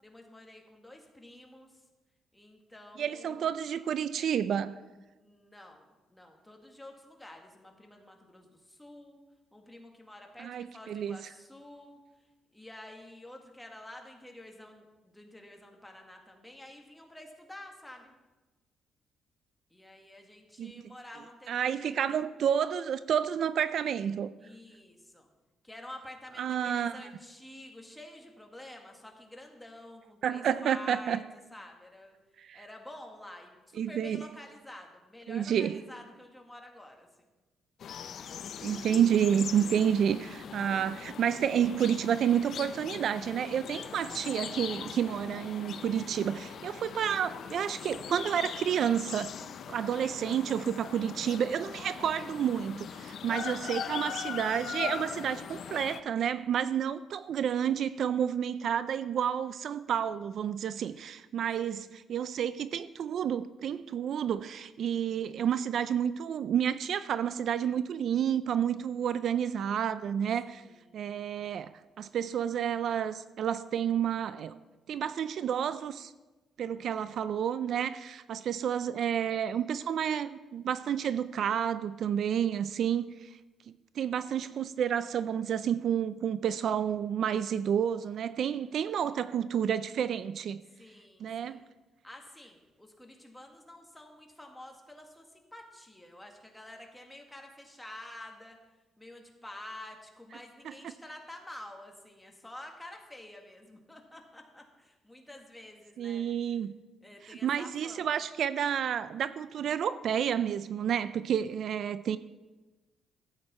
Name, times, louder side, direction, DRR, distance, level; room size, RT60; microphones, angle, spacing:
voice 1, 0.0-1.8 2.3-3.5 5.1-9.2 9.5-18.1 19.7-22.3 24.4-25.3 25.6-31.2 31.5-32.2 32.5-37.1 61.6-61.8 65.0-65.5 70.4-71.2 76.6-77.1 88.5-89.2 90.7-91.6 92.0-98.6 99.0-106.7 107.0-108.2, left 1 dB, 5° left, 2 dB, 1.9 m, -49 dB
voice 2, 3.0-4.7 10.4-11.2 20.6-20.9 21.5-24.3 26.4-27.0 30.2-31.2 32.4-32.6 33.8-34.2 35.3-35.8 38.6-49.3 49.7-70.6 70.9-74.5 74.9-76.1 76.6-83.3 84.0-90.6 91.2-91.6 100.7-100.8 106.0-106.7 107.4-112.2, right 9 dB, 65° right, 15 dB, 0.4 m, -30 dB
pajaros gallo trueno, 37.8-56.0, left 8 dB, 65° left, 0.6 m, -41 dB
13.0 x 8.5 x 4.2 m, 1.2 s
cardioid pair, 90°, 0 cm